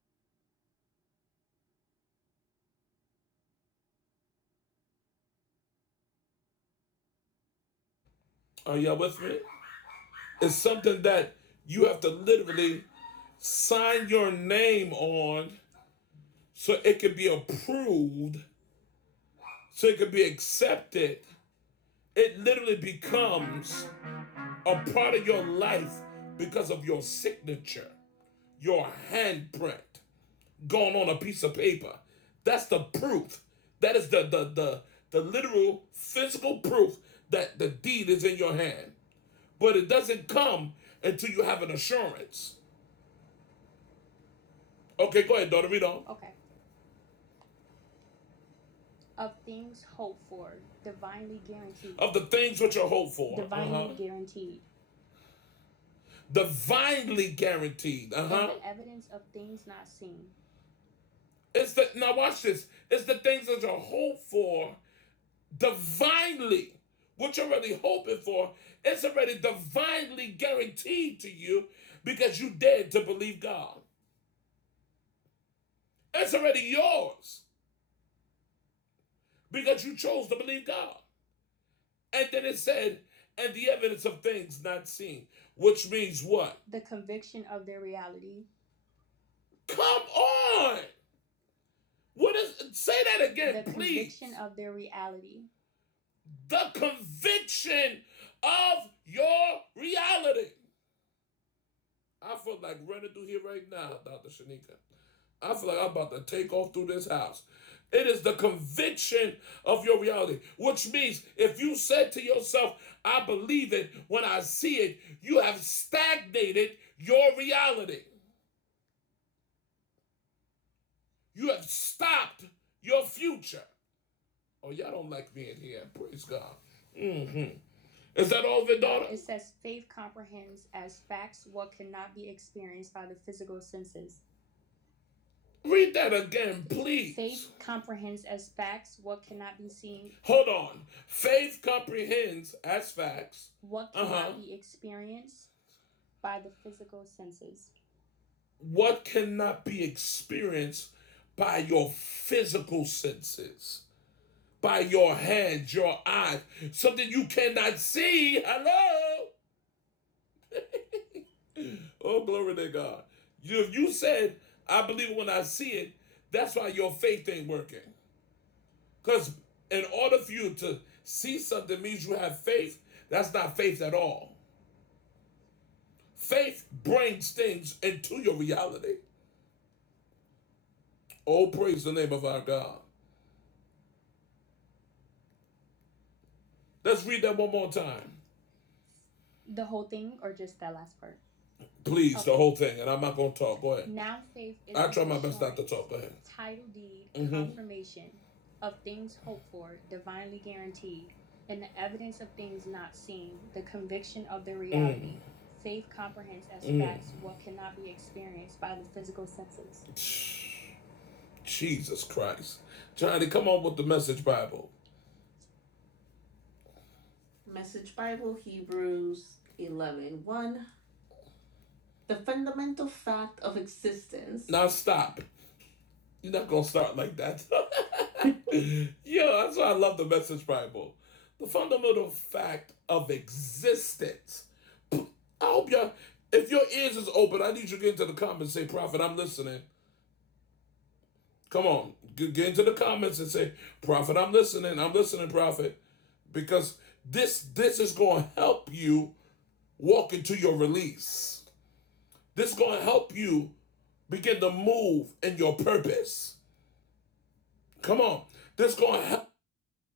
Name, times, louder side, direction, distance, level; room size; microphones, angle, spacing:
voice 1, 8.7-11.3 11.7-15.6 16.6-18.4 19.4-21.4 22.2-23.9 24.7-25.9 26.4-27.9 28.6-29.8 30.6-32.0 32.5-33.3 33.8-34.8 35.1-37.0 37.3-38.9 39.6-42.5 45.0-46.0 52.0-53.9 56.1-58.6 61.5-62.6 62.9-64.8 65.6-66.7 67.2-73.8 76.1-77.4 79.5-81.0 82.1-83.0 83.4-85.2 85.6-86.6 89.7-90.9 92.2-94.0 96.5-100.5 102.2-104.2 104.5-104.6 105.4-116.7 117.0-118.0 121.4-122.5 122.8-123.6 124.6-126.6 127.0-127.5 128.2-129.1 135.6-137.1 140.2-143.5 144.0-144.4 148.6-150.9 151.4-153.8 154.6-159.3 160.5-161.0 161.6-163.0 163.4-164.3 164.7-165.9 166.3-167.8 169.0-169.4 169.7-170.8 171.1-172.7 173.1-174.3 176.2-179.0 181.3-182.8 186.8-188.1 191.9-193.9 194.7-196.1 197.1-197.6 204.7-205.0 206.6-206.9 210.0-214.7 224.5-225.2 226.2-228.3 228.5-230.9 231.4-232.6 232.9-234.4 234.9-235.1 235.4-239.6 241.5-245.7 246.3-246.7 247.0-249.1 249.8-251.4 252.4-253.5 254.1-256.3 257.8-259.2, left 7 dB, 35° left, 0.4 m, -28 dB
Electric guitar, 23.0-28.7, right 2 dB, 90° right, 1.0 m, -43 dB
voice 2, 49.2-52.0 53.3-54.6 58.3-60.3 86.7-88.4 93.4-95.5 128.6-134.1 136.7-140.1 143.6-145.5 146.2-147.6 189.5-191.2 192.1-192.4 193.9-195.6 196.2-198.2 198.6-201.1 201.5-205.2 205.6-209.8, right 3 dB, 10° right, 0.6 m, -42 dB
voice 3, 217.5-220.7 222.1-224.5 228.2-228.6, right 2 dB, 65° right, 1.2 m, -34 dB
3.1 x 2.3 x 3.5 m
cardioid pair, 90°, 30 cm